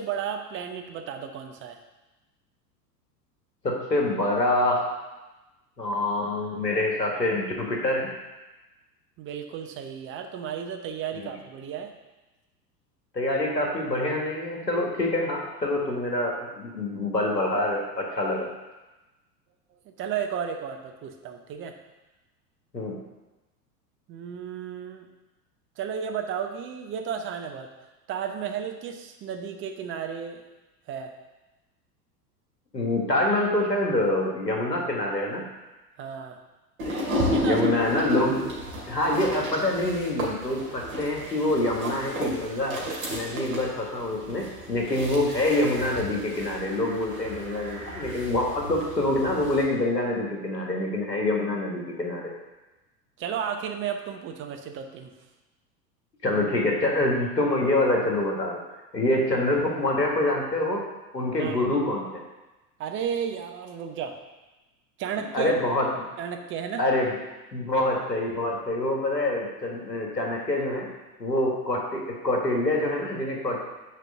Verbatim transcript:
बड़ा प्लेनेट बता दो कौन सा है। सबसे बड़ा आ, मेरे हिसाब से जुपिटर। बिल्कुल सही यार, तुम्हारी तो तैयारी काफी बढ़िया है। तैयारी काफी बढ़िया नहीं है, चलो ठीक है। हाँ चलो, तुम मेरा बल बढ़ा रहे हो, अच्छा लगा। चलो एक और एक और मैं पूछता हूँ, ठीक है। हम्म हम्म, चलो ये बताओ कि ये तो आसान है बहुत, ताजमहल किस नदी के किनारे है? हम्म, ताजमहल तो शायद यमुना किनारे है ना। हाँ, ये तो यमुना आसान है ना है। लोग। हाँ ये अब पता नहीं, नहीं लोग पढ़ते हैं कि वो यमुना है कि गंगा है। मैं भी एक बार फंसा हूँ उसमें, लेकिन वो है यमुना नदी के किनारे। लोग बोलते हैं गंगा नदी, लेकिन बहुत लोग सुनोगे ना वो बोलेंगे गंगा नदी के किनारे, लेकिन है यमुना नदी के किनारे। चलो आखिर में अब तुम पूछो मेरे से दो तीन। चलो ठीक है, च- तुम ये वाला चलो बता दो। ये चंद्रगुप्त मौर्य को जानते हो? उनके हाँ गुरु हाँ, कौन थे? अरे यार रुक जाओ, चाणक्य। अरे बहुत। चाणक्य है ना। अरे बहुत सही, बहुत सही। वो पता है चन- चाणक्य जो है वो कौटि कौटिल्य जो है ना, जिन्हें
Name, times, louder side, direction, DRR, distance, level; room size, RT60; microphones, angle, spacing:
voice 1, 0.0-1.8 9.2-11.9 19.7-21.8 24.1-25.1 25.8-27.7 28.1-30.4 30.9-31.1 36.0-36.4 37.3-37.7 53.2-55.1 61.4-61.7 62.8-64.2 65.0-65.5 66.2-66.8, right 8 dB, 25° right, 5 dB, 0.7 m, -33 dB
voice 2, 3.6-4.8 5.8-8.1 11.1-11.3 13.1-18.5 22.7-23.0 32.7-35.5 37.4-38.6 38.9-42.8 43.1-52.2 56.2-58.6 58.9-60.9 61.1-62.1 65.3-65.9 66.8-67.1 67.5-70.9 71.2-73.6, left 1 dB, 85° left, -1 dB, 1.6 m, -26 dB
Shells in bag - Taking gun out of sleeve, 36.8-49.6, equal, 60° right, 2.3 m, -33 dB
6.6 x 4.2 x 6.4 m, 1.1 s
figure-of-eight pair, 85°, 48 cm